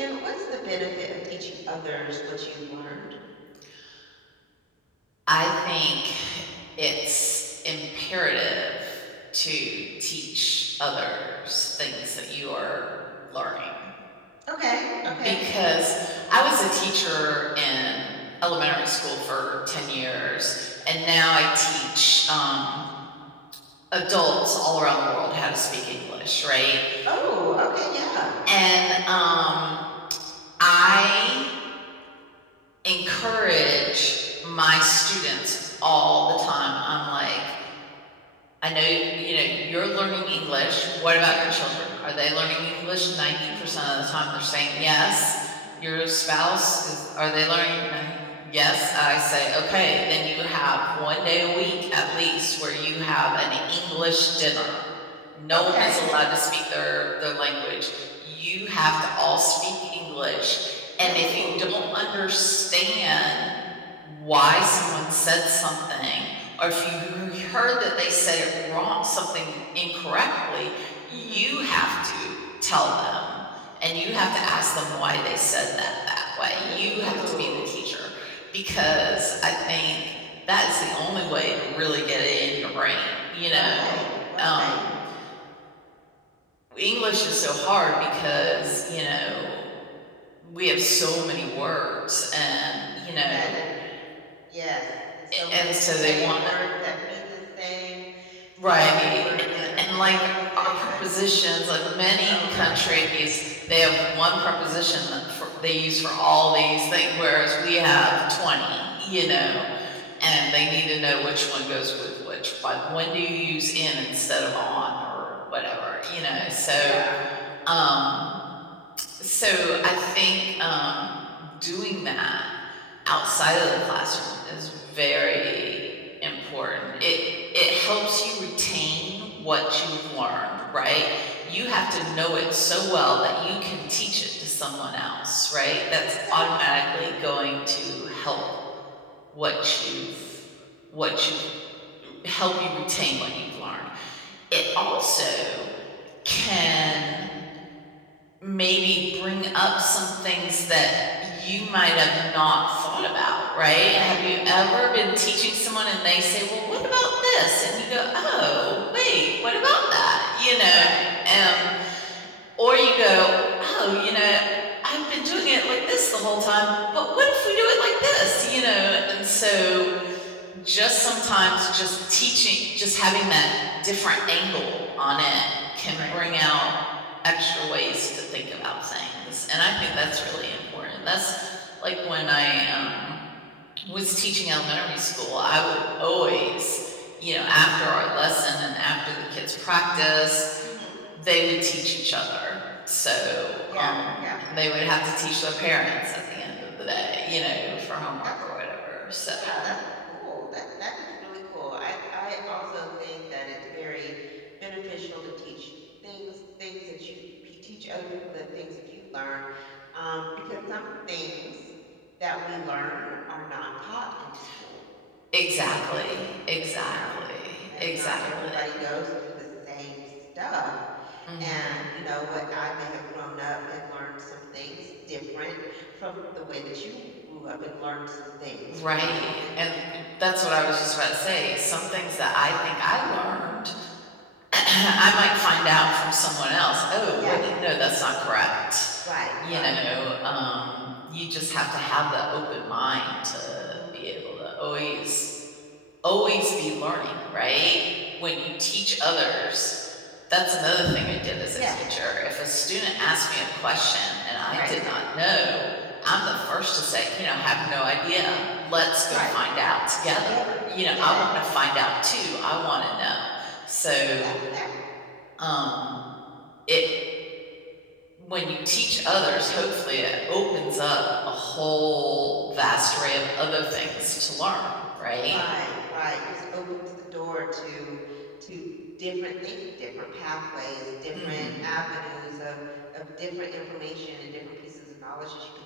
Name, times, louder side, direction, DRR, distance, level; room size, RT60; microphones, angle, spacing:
voice 1, 0.0-3.1 14.5-15.4 27.0-28.4 41.3-41.5 43.5-43.8 45.6-45.7 55.5-56.0 61.0-61.6 71.1-71.5 76.5-77.7 83.5-84.8 93.3-93.8 94.5-94.9 95.2-95.7 96.0-100.3 100.6-101.0 102.2-103.1 116.7-117.2 136.2-136.4 153.9-154.2 154.5-154.7 158.1-158.3 160.7-161.1 161.3-161.6 168.7-169.0 169.3-169.7 175.9-176.2 190.6-191.0 193.7-194.4 198.2-198.3 199.3-199.8 200.0-205.7 206.0-211.6 212.2-214.8 216.8-217.2 217.7-220.1 220.3-229.8 231.7-232.2 237.2-237.4 239.0-239.8 243.6-243.9 251.6-251.8 254.5-254.8 259.1-259.3 260.3-260.4 260.9-261.3 264.2-264.7 275.3-278.6 279.0-285.5, right 2 dB, 25° right, -4 dB, 7.4 m, -32 dB
voice 2, 3.7-4.0 5.3-6.4 6.8-9.0 9.3-12.9 13.2-13.7 15.2-22.8 23.9-27.1 28.5-29.8 30.6-31.5 32.8-34.2 34.4-37.7 38.6-54.8 55.3-63.5 64.0-77.1 77.4-80.0 80.5-84.0 84.4-84.8 85.2-85.3 86.7-89.7 90.4-93.6 95.3-96.3 98.6-99.3 99.5-100.1 100.7-117.0 117.7-118.4 119.2-122.4 122.7-125.8 126.2-127.2 127.5-136.0 136.3-138.4 139.3-140.4 140.9-141.4 142.0-145.7 146.2-147.3 148.4-150.9 151.2-160.9 161.2-162.3 162.6-163.3 163.6-164.4 164.8-173.5 173.8-175.5 175.7-176.7 177.2-183.2 183.8-190.7 191.2-192.6 192.9-194.0 194.5-199.4 214.5-214.6 215.3-217.0 217.3-218.2 221.3-221.7 228.7-234.0 234.5-239.1 239.4-245.3 246.0-247.8 248.2-249.7 250.3-251.6 252.0-255.7 256.0-260.2 260.7-261.2 261.5-264.3 265.4-266.0 266.7-266.8 268.2-274.7 275.0-275.4 281.1-281.6, right 1 dB, 5° left, -3 dB, 6.3 m, -24 dB
27.0 x 16.0 x 9.9 m, 2.7 s
head